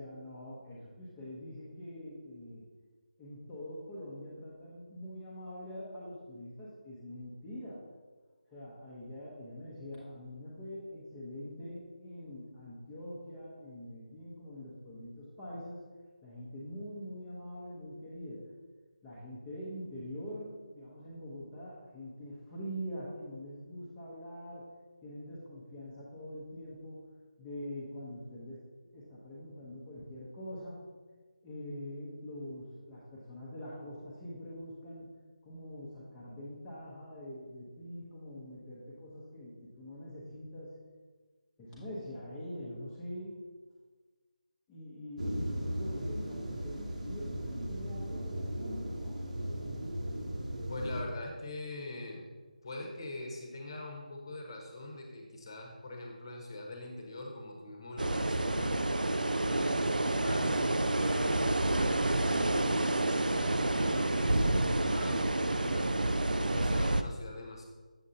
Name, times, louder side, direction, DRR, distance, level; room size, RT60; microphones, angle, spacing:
voice 1, 0.0-2.6 3.2-7.9 8.5-15.8 16.2-18.5 19.0-24.7 25.0-27.1 27.4-30.8 31.4-35.1 35.4-40.8 41.6-43.4 44.7-49.2, equal, 10° left, -7 dB, 0.9 m, -44 dB
sound 1, 45.2-51.0, equal, 60° right, 1.1 m, -37 dB
voice 2, 50.7-52.3 52.6-58.8 59.4-65.9 66.3-67.6, left 2 dB, 35° left, 1 dB, 1.1 m, -43 dB
strong wind in the forest rear, 58.0-67.0, right 2 dB, 80° right, 0.4 m, -29 dB
7.5 x 7.2 x 2.8 m, 1.4 s
figure-of-eight pair, 160°, 4 cm